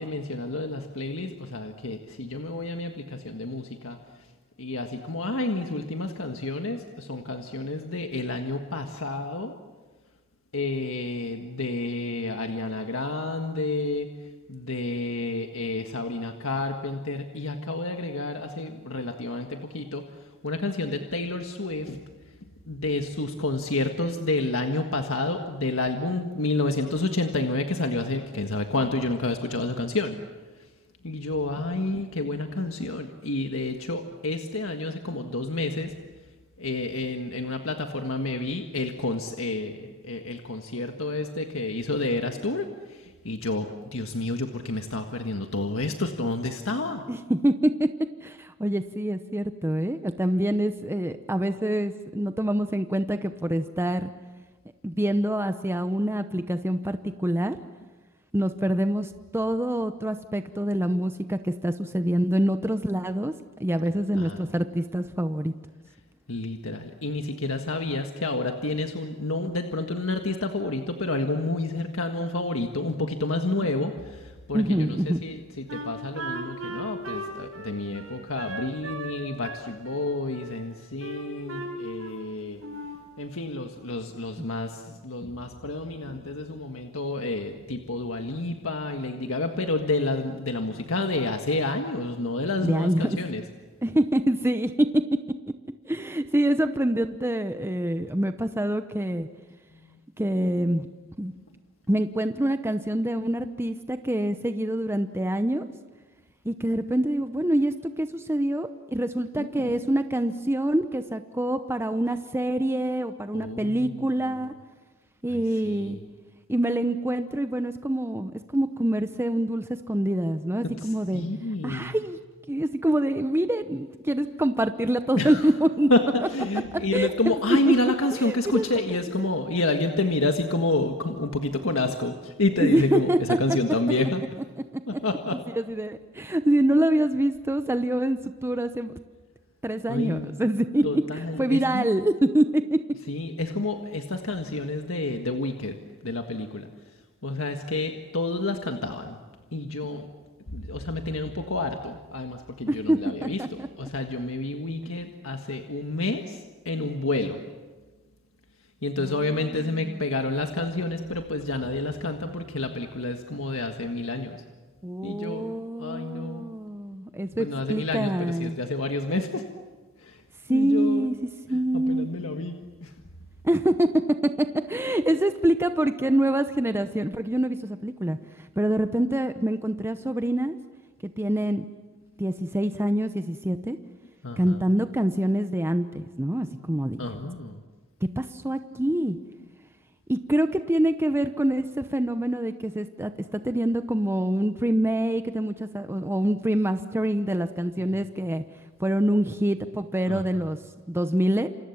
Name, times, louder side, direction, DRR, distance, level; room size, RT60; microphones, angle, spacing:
voice 1, 0.0-4.0 4.6-9.5 10.5-14.1 14.5-20.0 20.4-22.0 22.7-30.2 31.0-35.9 36.6-47.0 64.1-64.4 66.3-82.6 83.2-93.4 99.9-100.0 109.4-109.7 113.3-114.4 115.3-116.0 120.8-122.0 125.2-125.5 125.9-134.2 134.9-135.4 139.9-140.3 140.8-141.9 143.1-145.8 146.0-146.7 147.2-149.2 149.5-150.1 150.5-157.4 158.8-164.4 165.0-165.5 165.8-166.4 167.4-169.5 170.0-170.2 170.5-171.1 171.5-172.9 184.2-184.6 186.7-187.6 197.8-197.9 200.1-200.2, left 2 dB, 80° left, 4 dB, 1.7 m, -29 dB
voice 2, 47.1-47.9 48.2-54.1 54.8-57.6 58.3-63.3 63.6-65.5 73.6-73.7 74.5-75.2 84.4-84.5 86.1-86.2 92.6-93.2 93.8-94.7 95.9-99.3 100.2-100.9 101.2-101.3 101.9-105.7 106.4-114.5 115.2-116.0 116.5-121.2 121.6-122.2 122.5-125.9 126.9-127.1 127.7-127.8 128.2-128.7 129.2-129.3 132.6-133.4 134.7-135.0 135.6-138.9 139.6-142.8 152.7-153.7 159.0-160.0 164.8-168.6 170.5-171.1 171.5-172.1 173.4-173.9 174.4-178.2 178.6-180.6 181.0-181.6 182.2-183.8 184.4-187.0 188.2-189.2 190.1-198.4 198.8-200.6 200.9-201.5, right 1 dB, 10° right, 9 dB, 0.8 m, -26 dB
Wind instrument woodwind instrument, 75.7-79.2 79.4-80.6 81.0-82.3 82.6-83.1, right 1 dB, 80° right, 8.0 m, -37 dB
28.5 x 27.5 x 7.2 m, 1.3 s
head